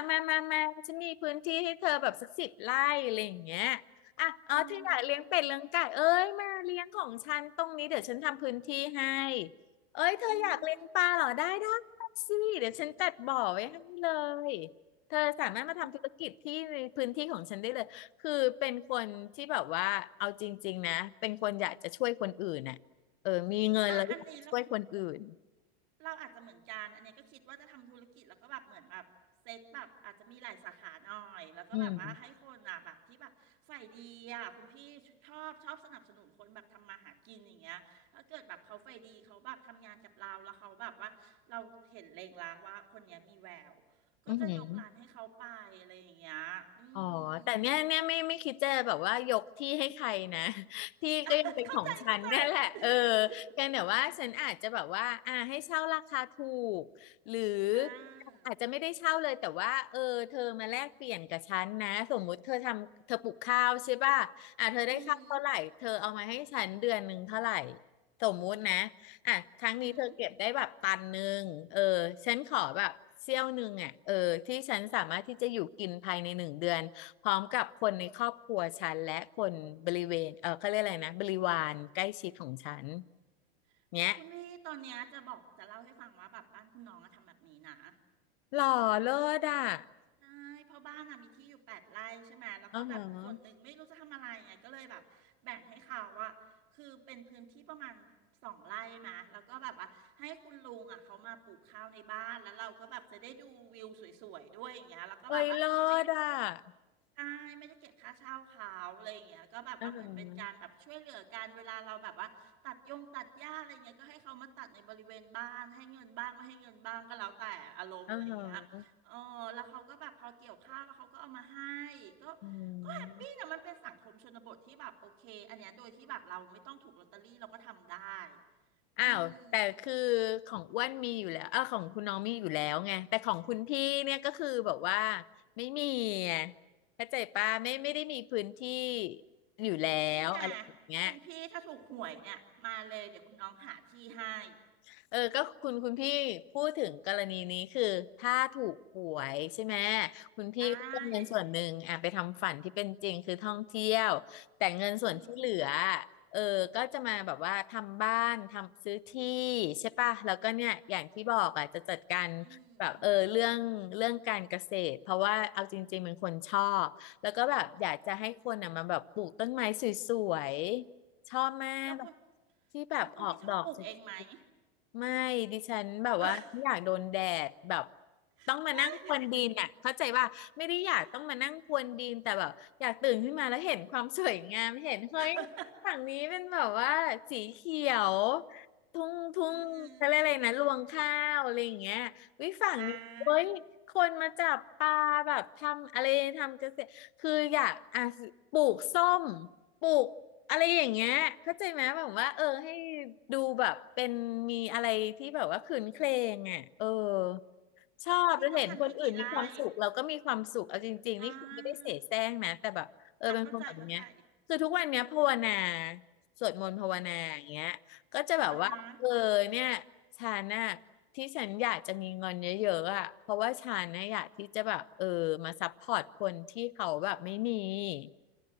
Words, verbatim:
มามามาฉันมีพื้นที่ให้เธอแบบสักสิบไร่อะไรอย่างเงี้ยอ่ะอ๋อถ้าอยากเลี้ยงเป็ดเลี้ยงไก่เอ้ยมาเลี้ยงของฉันตรงนี้เดี๋ยวฉันทำพื้นที่ให้เอ้ยเธออยากเลี้ยงปลาเหรอได้ได้สิเดี๋ยวฉันจัดบ่อไว้ให้เลยเธอสามารถมาทำธุรกิจที่ในพื้นที่ของฉันได้เลยคือเป็นคนที่แบบว่าเอาจริงๆนะเป็นคนอยากจะช่วยคนอื่นน่ะเออมีเงินแล้วก็อันนี้เราช่วยคนอื่นเราอาจจะเหมือนกันอันนี้ก็คิดว่าจะทำธุรกิจแล้วก็แบบเหมือนแบบเซ็ตแบบอาจจะมีหลายสาขาหน่อยแล้วก็อืมแบบว่าให้คนอ่ะแบบที่แบบฝ่ายดีอ่ะคุณพี่ชอบชอบสนับสนุนคนแบบทำมาหากินอย่างเงี้ยถ้าเกิดแบบเขาฝ่ายดีเขาแบบทำงานกับเราแล้วเขาแบบว่าเราเห็นเลงแล้วว่าคนเนี้ยมีแววก็จะอือหือยกร้านให้เขาไปอะไรอย่างเงี้ยอือ๋อมแต่เนี้ยเนี่ยไม่ไม่คิดจะแบบว่ายกที่ให้ใครนะที่ก็ยังเป็นขเข้าใจเข้าใจองฉันนี่แหละเออกันแต่ว่าฉันอาจจะแบบว่าอ่าให้เช่าราคาถูกหรืออ่อาจาจะไม่ได้เช่าเลยแต่ว่าเออเธอมาแลกเปลี่ยนกับฉันนะสมมุติเธอทำเธอปลูกข้าวใช่ป่ะอ่าเธอได้อืข้าวมเท่าไหร่เธอเอามาให้ฉันเดือนหนึ่งเท่าไหร่สมมุตินะอ่ะครั้งนี้เธอเก็บได้แบบตันหนึ่งเออฉันขอแบบเสี้ยวหนึ่งอ่ะเออที่ฉันสามารถที่จะอยู่กินภายในหนึ่งเดือนพร้อมกับคนในครอบครัวฉันและคนบริเวณเออเขาเรียกอะไรนะบริวารใกล้ชิดของฉันเนี้ยคุณพี่ตอนเนี้ยจะบอกจะเล่าให้ฟังว่าแบบบ้านคุณน้องอะทำแบบนี้นะ หล่อเลิศอ่ะใช่เพราะบ้านอะมีที่อยู่แปดไร่ใช่ไหมแล้วอ๋อก็แบบส่วนหนึ่งไม่รู้จะทำอะไรไงก็เลยแบบแบ่งให้เขาว่าคือเป็นพื้นที่ประมาณสองไร่นะแล้วก็แบบว่าให้คุณลุงอะเขามาปลูกข้าวในบ้านแล้วเราก็แบบจะได้ดูวิวสวยๆด้วยอย่างเงี้ยแล้วก็แบบว่าเอ้ยเลิไม่ศอ่ะใช่ไม่ได้เก็บค่าเช่าเขาอะไรอย่างเงี้ยก็แบบอืว่าเหมือนเป็นการมแบบช่วยเหลือกันเวลาเราแบบว่าตัดยงตัดหญ้าอะไรเงี้ยก็ให้เขามาตัดในบริเวณบ้านให้เงินบ้างไม่ให้เงินบ้างก็แล้วแต่อารมอืณ์อะไรอย่างเงี้ย มเออแล้วเขาก็แบบพอเกี่ยวข้าวแล้วเขาก็เอามาให้ก็อืก็แฮปปี้มนะมันเป็นสังคมชนบทที่แบบโอเคอันเนี้ยโดยที่แบบเราไม่ต้องถูกลอตเตอรี่เราก็ทำได้อ้าอืวแต่มคือของอ้วนมีอยู่แล้วเออของคุณน้องมีอยู่แล้วไงแต่ของคุณพี่เนี่ยก็คือแบบว่าไม่มีไงเข้าใจปะไม่ไม่ได้มีพื้นที่อยู่แล้วนี่ไงอะไรอย่างเงี้ย คุณพี่ถ้าถูกหวยเนี่ยมาเลยเดี๋ยวคุณน้องหาที่ให้เออก็คุณคุณพี่พูดถึงกรณีนี้คือถ้าถูกหวยใช่ไหมคุณพี่ใช่ก็จะเงินส่วนหนึ่งอ่ะไปทำฝันที่เป็นจริงคือท่องเที่ยวแต่เงินส่วนที่เหลือเออก็จะมาแบบว่าทำบ้านทำซื้อที่ใช่ป่ะแล้วก็เนี่ยอย่างที่บอกอ่ะจะจัดการอืแบบเออมเรื่องเรื่องการเกษตรเพราะว่าเอาจริงๆเป็นคนชอบแล้วก็แบบอยากจะให้คนอ่ะมาแบบปลูกต้นไม้สวยๆชอบมากแบบแล้วคุณที่แบบแล้วคุณพี่ชอบออกดอก ปลูกเองไหมไม่ดิฉันแบบว่าไม่อยากโดนแดดแบบต้องมานั่งพรวนดินอ่ะเข้าใจว่าไม่ได้อยากต้องมานั่งพรวนดินแต่แบบอยากตื่นขึ้นมาแล้วเห็นความสวยงามเห็นเฮ้ยฝั่งนี้เป็นแบบว่าสีเขียวทุ่งทุ่อืงมอะไรยกอะไรนะรวงข้าวอะไรอย่างเงี้ยวิฝั่งอ่นี้เฮ้ยาคนมาจับปลาแบบทำอะไรทำเกษตรคืออยากอ่ะปลูกส้มปลูก อะไรอย่างเงี้ยเข้าใจไหมแบบว่าเออให้ดูแบบเป็นมีอะไรที่แบบว่าคืนเครงอ่ะเออชอคุณบแล้วเห็นพี่ต้องการคนอื่นมีคที่กี่ไร่วามสุขเราก็มีความสุขเอาจริงๆนี่อ่คือไม่ได้เสาแสร้งนะแต่แบบเออเป็นอ่ะเข้าคนแบบเนี้ยใจเข้าใจคือทุกวันเนี้ยภาวนาสวดมนต์ภาวนาอย่างเงี้ยก็จะแบบว่าอ่าฮะเออเนี่ยฉันน่ะที่ฉันอยากจะมีเงินเยอะๆอ่ะเพราะว่าฉันน่ะอยากที่จะแบบเออมาซัพพอร์ตคนที่เขาแบบไม่มี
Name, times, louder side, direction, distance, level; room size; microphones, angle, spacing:
voice 1, 0.0-3.8 4.2-9.5 9.9-14.7 15.1-22.8 23.2-24.1 24.5-25.3 31.7-32.1 44.3-44.8 47.0-53.3 53.6-57.9 58.4-67.8 68.2-73.0 73.3-83.0 83.9-84.2 88.5-89.8 92.7-93.4 105.3-106.6 109.8-110.4 118.1-118.8 122.4-123.1 129.0-135.2 135.6-136.5 137.0-139.2 139.6-140.5 140.9-141.2 145.1-170.9 171.3-172.1 172.7-173.7 174.9-177.9 178.5-185.4 185.8-188.7 188.9-193.0 193.3-193.6 193.9-199.5 199.8-200.1 200.5-207.4 208.0-212.9 213.2-214.0 214.5-216.0 216.4-219.8 220.2-220.8 221.1-228.1, left 21 dB, 55° left, 0.8 m, -32 dB
voice 2, 4.5-5.5 10.3-10.9 15.8-15.9 23.9-24.5 26.0-29.0 29.4-43.8 44.2-47.6 51.2-53.4 57.7-58.5 64.9-65.4 69.7-70.1 84.2-87.9 90.2-96.3 96.7-98.1 98.4-105.6 105.9-106.0 107.2-128.4 129.0-129.7 140.1-140.7 141.0-144.6 150.6-151.3 155.1-155.5 162.4-163.0 171.8-172.1 173.0-174.4 176.2-176.5 178.4-179.4 185.2-185.7 189.5-190.0 192.7-193.4 208.1-209.7 211.2-212.0 213.3-214.2 218.5-219.0, right 13 dB, 50° right, 3.4 m, -46 dB
27.5 x 26.0 x 7.9 m
hypercardioid pair, 110°, 31 cm